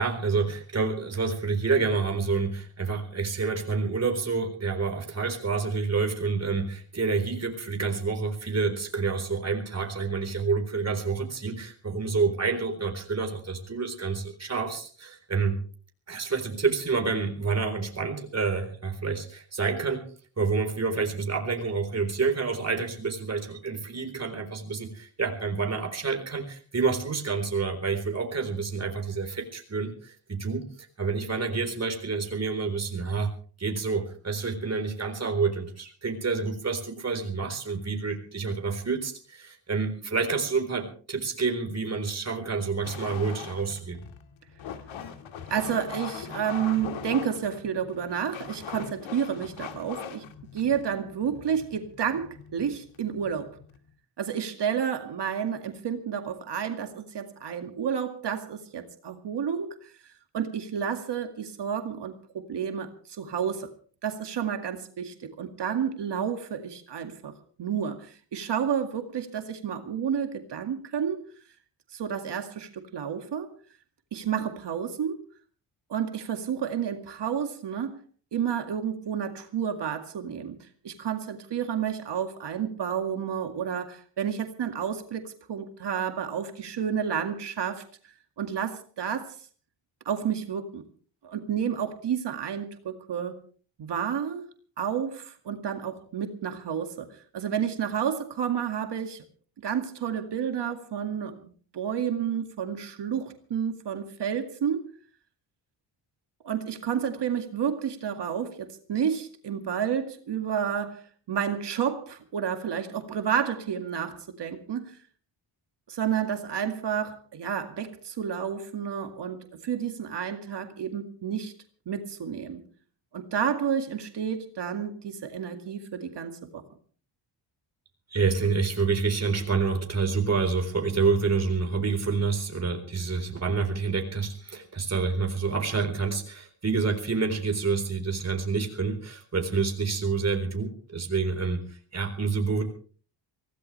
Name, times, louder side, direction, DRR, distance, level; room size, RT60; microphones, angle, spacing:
voice 1, 0.0-15.6 16.1-20.1 20.4-30.7 31.0-33.3 33.6-44.0 128.1-142.6, right 4 dB, 35° right, 4 dB, 4.1 m, -28 dB
sound 1, 42.8-53.9, left 8 dB, 80° left, 2.2 m, -41 dB
voice 2, 45.5-50.3 50.5-53.6 54.2-63.7 64.0-67.3 67.6-71.2 71.9-73.5 74.1-75.2 75.9-78.0 78.3-80.6 80.8-87.9 88.4-89.3 90.1-90.8 91.2-93.3 93.8-94.5 94.8-99.2 99.6-104.8 106.4-111.0 111.3-115.0 115.9-121.5 121.9-122.6 123.1-126.6, right 8 dB, 65° right, 6 dB, 2.1 m, -30 dB
23.5 x 17.0 x 3.3 m, 0.42 s
cardioid pair, 85°, 46 cm